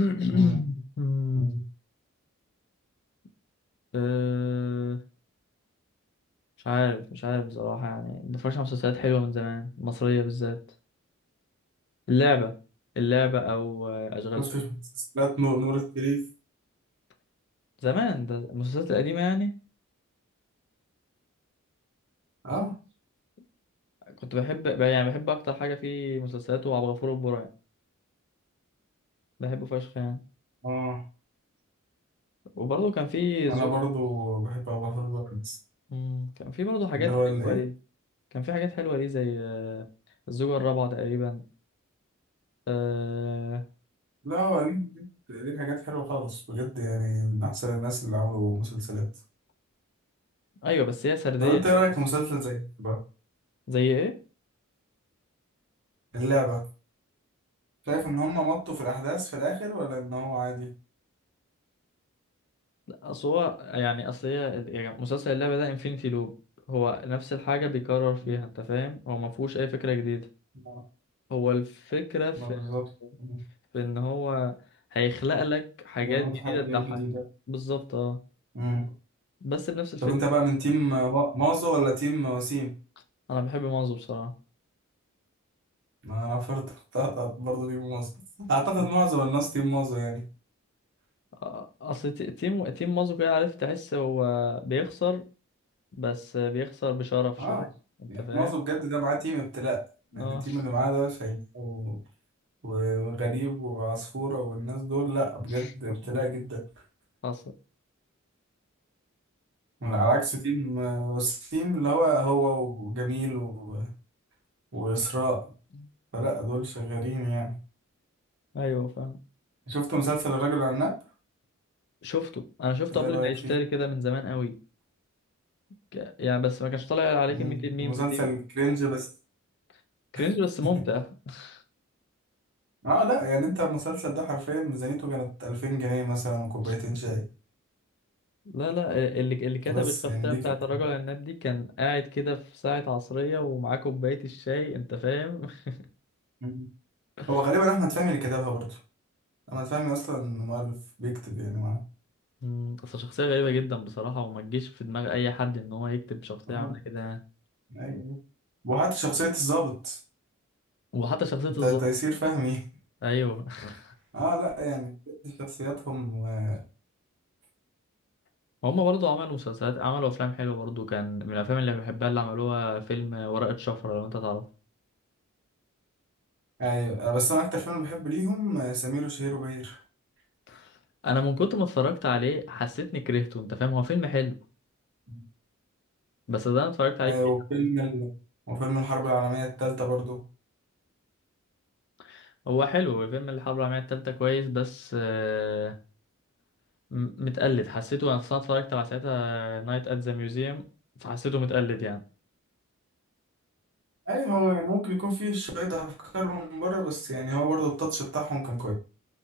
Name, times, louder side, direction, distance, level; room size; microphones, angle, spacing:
voice 1, 0.0-1.5 3.9-5.0 6.7-10.6 12.1-12.5 13.0-14.5 17.8-19.5 24.1-27.5 29.4-30.2 32.6-33.8 35.9-37.2 37.4-37.7 38.3-39.9 40.3-41.4 42.7-43.6 50.6-51.6 53.7-54.2 62.9-66.3 66.7-70.2 71.3-72.7 73.7-74.5 74.9-77.0 77.5-78.2 79.4-80.1 83.3-84.3 91.4-95.2 96.0-97.7 98.0-98.6 100.2-100.6 107.2-107.4 118.5-119.2 122.0-124.5 125.9-128.3 130.1-131.6 137.0-137.1 138.5-145.8 147.2-147.3 152.4-157.2 160.9-161.8 163.0-163.9 168.6-174.4 180.5-180.6 181.0-184.3 186.3-187.1 187.6-187.7 192.0-195.8 196.9-200.6 201.0-202.0, left 4 dB, 50° left, 0.3 m, -28 dB
voice 2, 15.1-16.2 22.4-22.7 30.6-31.0 33.5-35.6 36.9-37.6 44.2-49.0 51.4-53.0 56.1-56.6 57.9-60.7 68.2-68.4 70.7-70.8 72.3-72.8 73.2-73.4 76.0-77.2 78.5-78.9 80.0-82.7 86.0-86.6 86.9-88.1 88.5-90.2 97.4-97.6 98.1-99.8 100.1-102.0 102.6-106.6 109.8-113.9 114.7-115.4 116.1-117.5 119.7-120.9 122.9-123.5 127.3-129.1 132.8-137.2 139.7-140.8 146.4-146.6 147.3-148.8 149.5-151.8 156.5-156.7 157.7-158.2 158.6-160.0 161.6-162.6 164.1-164.9 165.2-166.6 176.6-179.8 185.1-185.2 187.0-188.1 188.5-190.2 204.1-208.7, right 1 dB, 55° right, 0.9 m, -28 dB
2.5 x 2.4 x 2.6 m
head